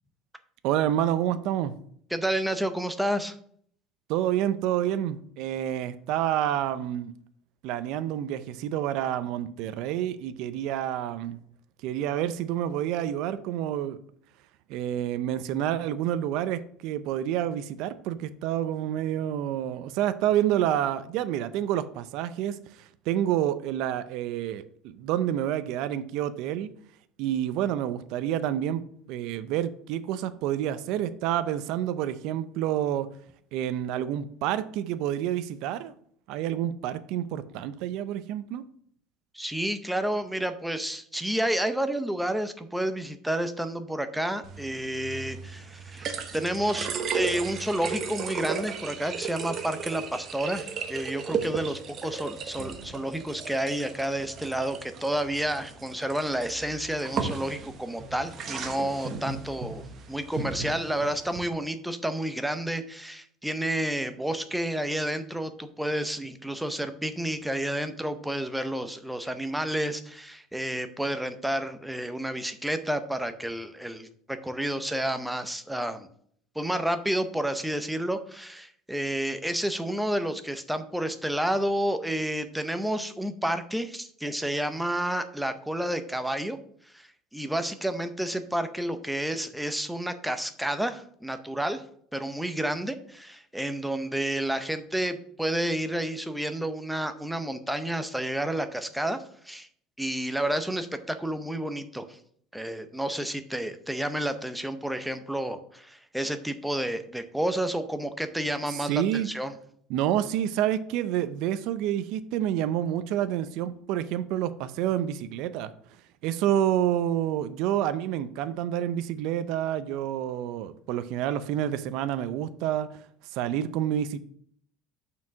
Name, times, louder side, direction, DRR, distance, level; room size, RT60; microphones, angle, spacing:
voice 1, 0.6-1.7 4.1-7.1 7.6-11.4 11.8-14.0 14.7-26.7 27.2-33.1 33.5-35.9 36.3-38.6 108.7-109.3 109.9-115.7 116.2-124.2, right 11 dB, 60° right, 12 dB, 0.5 m, -28 dB
voice 2, 2.1-3.4 39.3-59.8 60.1-76.1 76.6-86.6 86.9-91.8 92.1-99.2 99.4-99.7 100.0-102.2 102.5-109.6, right 1 dB, ahead, 9 dB, 0.6 m, -30 dB
sound 1, 44.4-61.5, right 5 dB, 35° right, 0.9 m, -36 dB
5.9 x 4.6 x 6.2 m, 0.62 s
cardioid pair, 160°, 0 cm